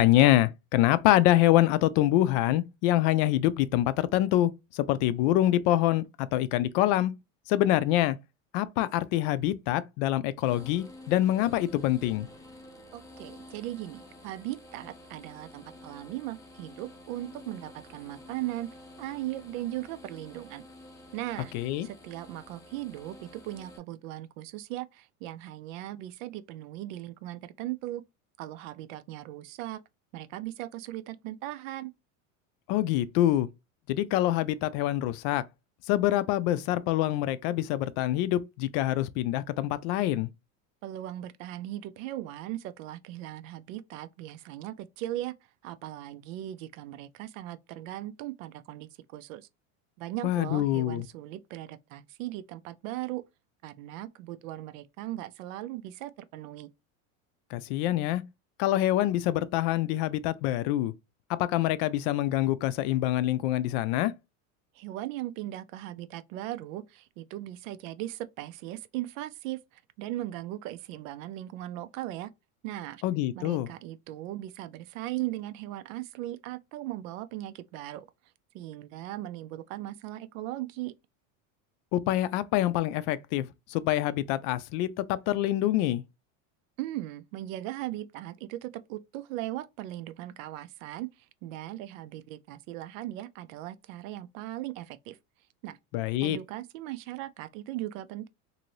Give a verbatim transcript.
Tanya, kenapa ada hewan atau tumbuhan yang hanya hidup di tempat tertentu, seperti burung di pohon atau ikan di kolam? Sebenarnya, apa arti habitat dalam ekologi dan mengapa itu penting? Oke, jadi gini, habitat adalah tempat alami makhluk hidup untuk mendapatkan makanan, air, dan juga perlindungan. Nah, Oke, setiap makhluk hidup itu punya kebutuhan khusus ya, yang hanya bisa dipenuhi di lingkungan tertentu. Kalau habitatnya rusak, mereka bisa kesulitan bertahan. oh gitu. Jadi kalau habitat hewan rusak, seberapa besar peluang mereka bisa bertahan hidup jika harus pindah ke tempat lain? Peluang bertahan hidup hewan setelah kehilangan habitat biasanya kecil ya, apalagi jika mereka sangat tergantung pada kondisi khusus. Banyak loh hewan Waduh, sulit beradaptasi di tempat baru karena kebutuhan mereka nggak selalu bisa terpenuhi. kasihan ya. Kalau hewan bisa bertahan di habitat baru, apakah mereka bisa mengganggu keseimbangan lingkungan di sana? Hewan yang pindah ke habitat baru itu bisa jadi spesies invasif dan mengganggu keseimbangan lingkungan lokal ya. Nah, Oh gitu. mereka itu bisa bersaing dengan hewan asli atau membawa penyakit baru, sehingga menimbulkan masalah ekologi. Upaya apa yang paling efektif supaya habitat asli tetap terlindungi? Hmm, menjaga habitat itu tetap utuh lewat perlindungan kawasan dan rehabilitasi lahan ya adalah cara yang paling efektif. Nah, Baik, edukasi masyarakat itu juga penting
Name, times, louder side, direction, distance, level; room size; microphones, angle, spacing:
voice 1, 0.0-7.1 7.5-8.2 8.5-12.3 21.5-21.9 32.7-33.5 33.9-35.4 35.9-40.3 50.2-51.0 57.5-58.2 58.6-60.9 61.3-64.1 73.0-73.7 81.9-86.0 95.9-96.4, left 14 dB, 60° left, 0.5 m, -25 dB
sound 1, 10.4-23.8, left 1 dB, 10° left, 0.5 m, -50 dB
voice 2, 12.9-18.7 19.0-20.6 21.1-21.5 21.8-28.0 28.4-29.8 30.1-31.9 40.8-45.3 45.6-49.5 50.0-53.2 53.6-56.7 64.7-72.3 72.6-73.0 73.3-78.1 78.5-80.9 86.8-95.2 95.6-95.8 96.2-98.3, right 15 dB, 75° right, 0.5 m, -38 dB
2.7 x 2.6 x 3.0 m
supercardioid pair, 135°, 39 cm